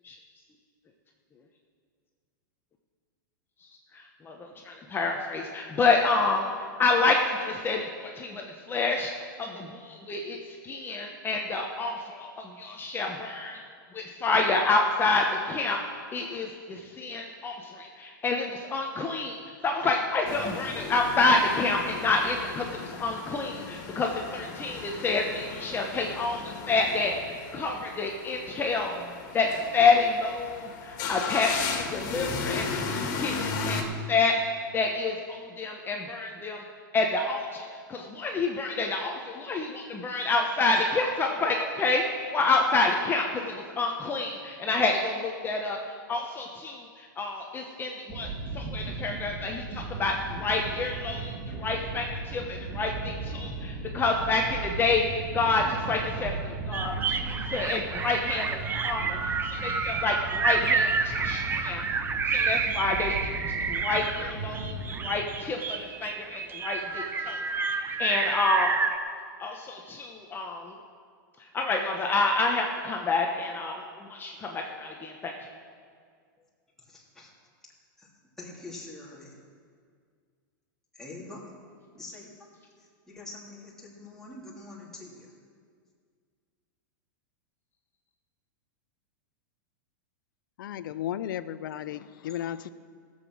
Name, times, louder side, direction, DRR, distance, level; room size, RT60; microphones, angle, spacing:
voice 1, 3.9-4.4 4.6-9.1 9.4-10.4 10.6-13.6 13.9-15.8 16.1-19.4 19.6-29.0 29.3-34.3 34.7-36.6 36.9-42.0 42.3-45.8 46.1-48.3 48.5-61.8 62.2-63.3 63.7-67.4 67.6-68.7 69.4-70.8 71.5-75.3, left 3 dB, 20° left, 1 dB, 1.1 m, -28 dB
sound 1, 20.3-33.8, left 5 dB, 55° left, 2.2 m, -36 dB
sound 2, 48.1-65.2, right 3 dB, 55° right, 2.0 m, -37 dB
sound 3, 56.7-69.0, right 5 dB, 20° right, 0.8 m, -29 dB
voice 2, 76.8-77.3 78.0-78.1 78.4-79.3 80.9-81.4 81.9-82.3 82.8-85.3, left 2 dB, 5° left, -6 dB, 3.2 m, -45 dB
voice 3, 90.6-92.7, left 11 dB, 75° left, 15 dB, 0.6 m, -34 dB
17.0 x 7.4 x 6.3 m, 2.1 s
hypercardioid pair, 130°, 11 cm